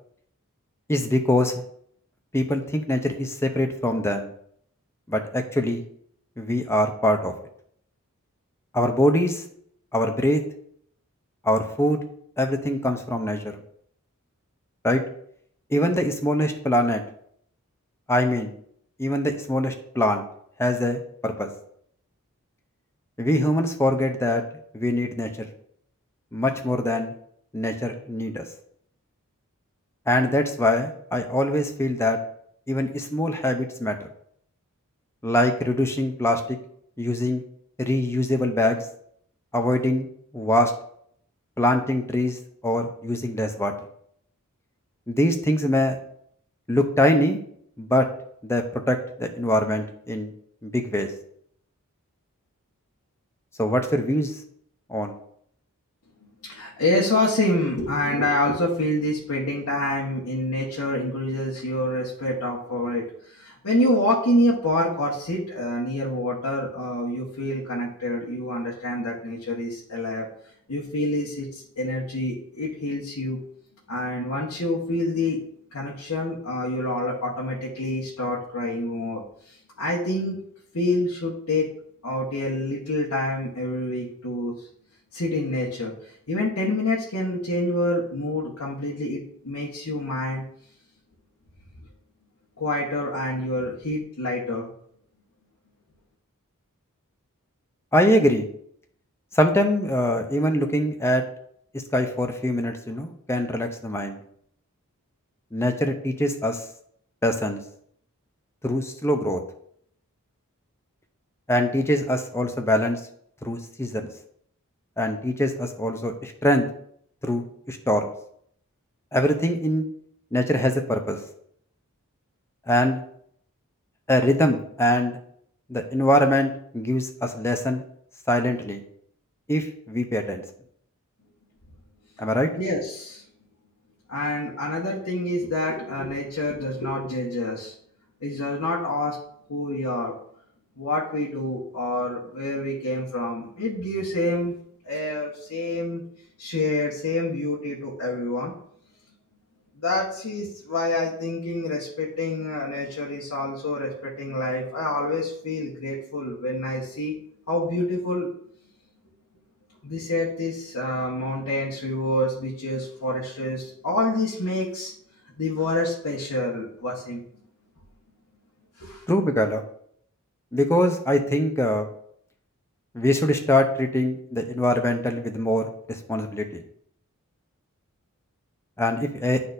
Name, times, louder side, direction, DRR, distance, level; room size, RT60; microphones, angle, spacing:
voice 1, 0.9-1.5 2.3-4.3 5.1-5.8 6.4-7.3 8.7-9.4 9.9-10.4 11.4-12.0 12.4-13.6 14.8-15.0 15.7-17.0 18.1-18.5 19.0-20.2 20.6-21.5 23.2-24.4 24.7-25.5 26.3-27.1 27.5-28.4 30.1-32.2 32.7-34.0 35.2-36.6 37.0-37.4 37.8-38.8 39.5-40.1 40.3-40.7 41.6-42.4 42.6-43.7 45.1-46.0 46.7-47.4 47.8-48.1 48.5-50.3 50.6-51.1 53.6-54.4 54.9-55.1 97.9-98.5 99.3-101.2 101.9-104.2 105.5-106.6 107.2-107.6 108.6-109.4 111.5-113.0 113.4-114.1 115.0-116.6 117.2-118.1 119.1-119.8 120.3-121.2 122.7-123.0 124.1-125.2 125.7-127.8 128.3-128.8 129.5-130.4 132.2-132.5 169.1-169.6 170.5-171.9 172.9-176.6 178.8-179.4, left 1 dB, 10° left, 5 dB, 0.6 m, -23 dB
voice 2, 56.4-70.2 70.7-73.4 73.9-75.4 75.7-80.4 80.7-81.7 82.0-84.7 85.1-90.4 92.6-94.7 132.6-133.2 134.1-137.7 138.2-139.2 139.5-140.1 140.8-144.5 144.8-146.0 146.4-148.5 149.7-157.1 157.5-158.3 159.8-164.9 165.4-167.2 168.8-169.0, left 1 dB, 80° left, -4 dB, 1.3 m, -27 dB
11.0 x 4.2 x 2.6 m, 0.67 s
head